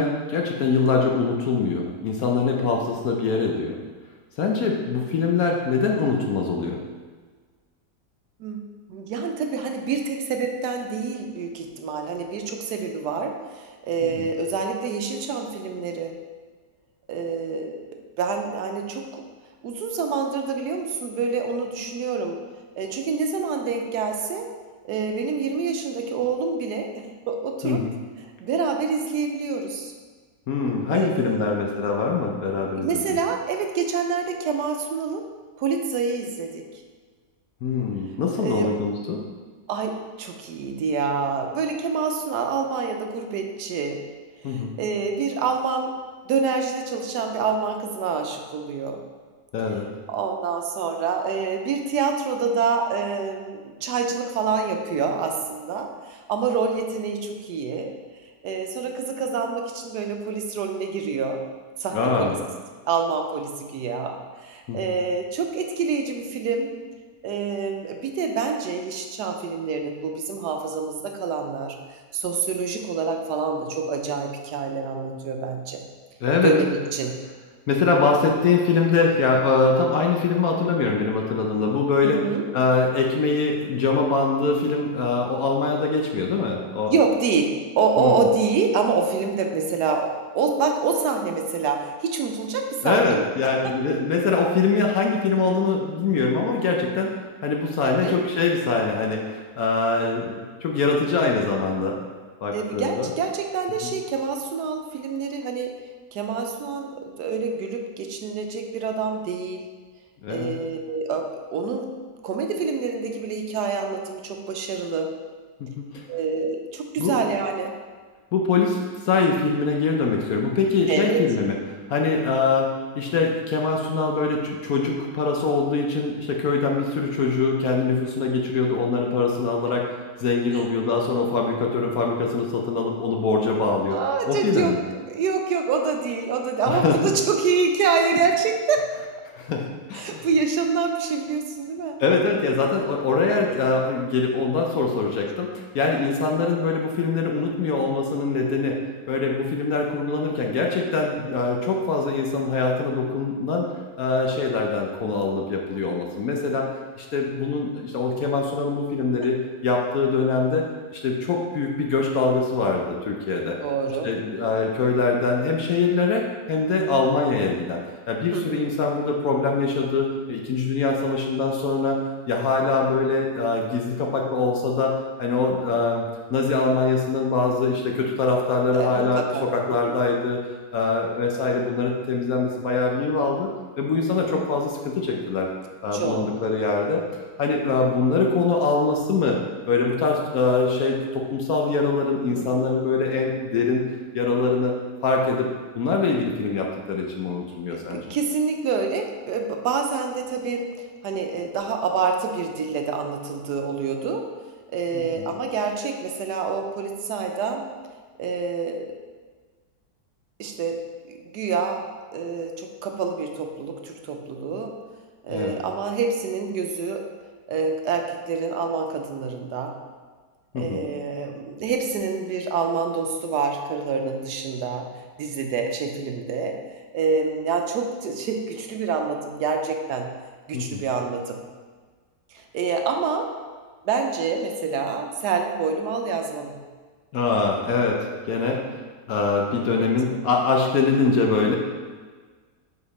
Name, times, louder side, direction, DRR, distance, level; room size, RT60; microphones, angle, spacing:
voice 1, 0.0-3.7 4.4-6.8 14.0-14.3 27.6-28.0 30.5-33.2 37.6-39.2 44.4-44.7 49.5-49.9 61.9-62.4 64.7-64.8 76.2-76.5 77.7-82.2 82.5-86.9 88.0-88.3 92.8-102.0 102.4-103.1 103.8-103.9 110.2-110.5 115.6-116.0 117.0-117.1 118.3-121.5 121.9-134.0 134.3-134.8 136.7-137.1 139.3-140.2 142.0-148.8 149.1-153.7 154.0-156.7 157.0-159.4 159.6-160.6 160.9-163.6 164.0-167.8 168.1-172.0 172.3-174.9 175.2-180.4 180.7-183.5 183.8-185.5 185.8-187.0 187.4-189.4 189.7-193.8 194.1-194.7 195.0-195.5 195.8-198.1 204.9-205.0 215.3-215.6 220.5-220.8 230.5-230.8 237.1-238.6 239.1-241.6, left 4 dB, 65° left, 1 dB, 1.0 m, -23 dB
voice 2, 8.9-16.1 17.1-17.8 18.2-19.2 19.6-22.4 22.8-24.5 24.8-26.9 27.3-27.8 28.4-29.9 30.9-31.6 32.8-35.3 35.6-36.6 38.4-38.7 39.7-44.0 44.5-45.9 46.3-49.0 50.1-57.9 58.4-61.4 61.8-62.4 62.9-66.7 67.2-71.8 72.1-75.8 76.4-77.2 82.0-82.4 86.9-93.3 93.6-93.7 97.8-98.2 102.5-105.7 106.1-109.7 110.3-111.9 112.2-115.1 116.1-117.7 120.9-121.2 130.5-130.6 133.9-134.8 135.1-138.8 139.9-142.0 143.5-143.6 151.3-151.4 163.6-164.1 168.3-168.7 178.7-179.9 185.9-186.3 192.3-192.7 197.7-200.7 201.0-204.3 204.7-207.7 208.2-208.9 210.4-210.8 211.1-211.8 212.1-214.7 215.2-217.0 217.5-219.7 220.6-224.9 225.2-226.5 226.9-230.1 230.5-231.4 232.3-233.3 233.8-236.5 239.7-239.8, right 5 dB, 75° right, 4 dB, 1.2 m, -26 dB
5.0 x 4.7 x 4.1 m, 1.5 s
omnidirectional pair, 1.8 m